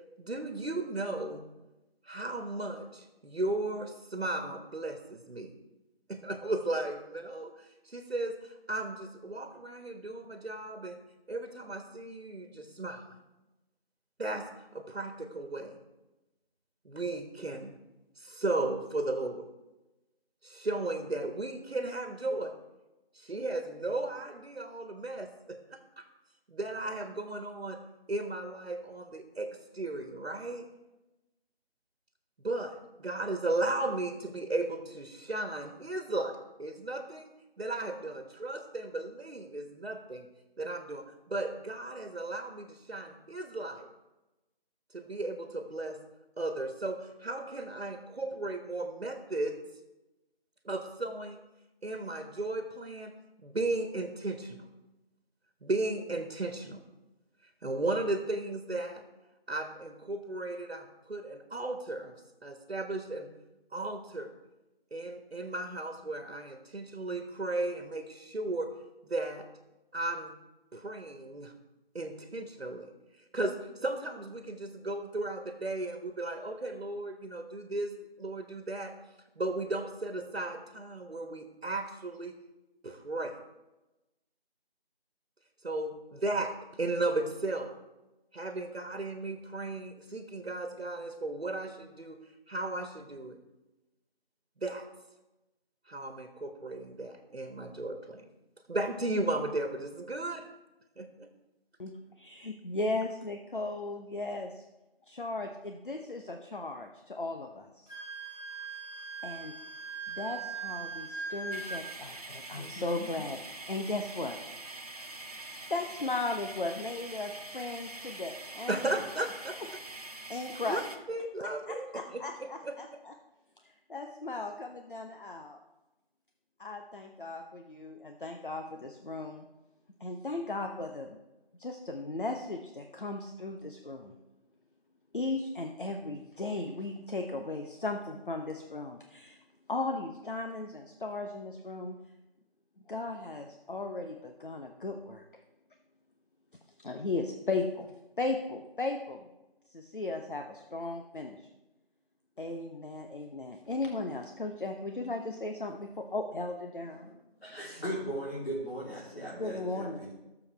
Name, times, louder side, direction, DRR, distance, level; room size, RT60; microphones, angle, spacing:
voice 1, 0.2-1.4 2.0-5.5 6.1-11.0 11.3-13.2 14.2-15.8 16.8-17.7 18.2-19.5 20.4-22.5 23.1-26.0 26.5-27.8 28.1-30.6 32.4-37.3 37.6-40.3 40.6-43.9 44.9-46.0 46.4-49.6 50.6-51.4 51.8-53.1 53.4-54.7 55.6-56.8 57.6-59.0 59.5-62.1 62.4-63.3 63.7-64.3 64.9-68.7 69.0-69.5 69.9-70.3 70.7-71.5 71.9-79.0 79.3-82.3 82.8-83.4 85.6-87.7 88.3-92.2 92.5-93.4 94.6-94.9 95.9-98.2 98.7-100.4 101.0-101.3 112.6-113.1 118.7-119.6 120.6-120.8 121.1-122.2 122.6-122.7, right 2 dB, 85° right, 5 dB, 1.3 m, -35 dB
voice 2, 102.2-104.6 105.1-107.9 109.2-109.5 110.1-114.4 115.4-118.8 120.3-120.9 121.7-123.1 123.6-125.6 126.6-129.4 130.0-131.2 131.6-134.2 135.1-139.4 139.7-142.0 142.9-145.2 146.8-147.9 148.2-149.3 149.7-151.5 152.4-157.1 159.4-160.0, left 2 dB, 55° left, 4 dB, 0.9 m, -36 dB
Wind instrument woodwind instrument, 107.9-111.8, right 5 dB, 15° left, 4.0 m, -40 dB
sound 1, 111.5-121.0, right 2 dB, 40° right, 0.9 m, -45 dB
voice 3, 157.4-160.1, right 1 dB, 75° left, -8 dB, 3.7 m, -38 dB
17.0 x 7.1 x 3.4 m, 1.0 s
figure-of-eight pair, 170°, 30 cm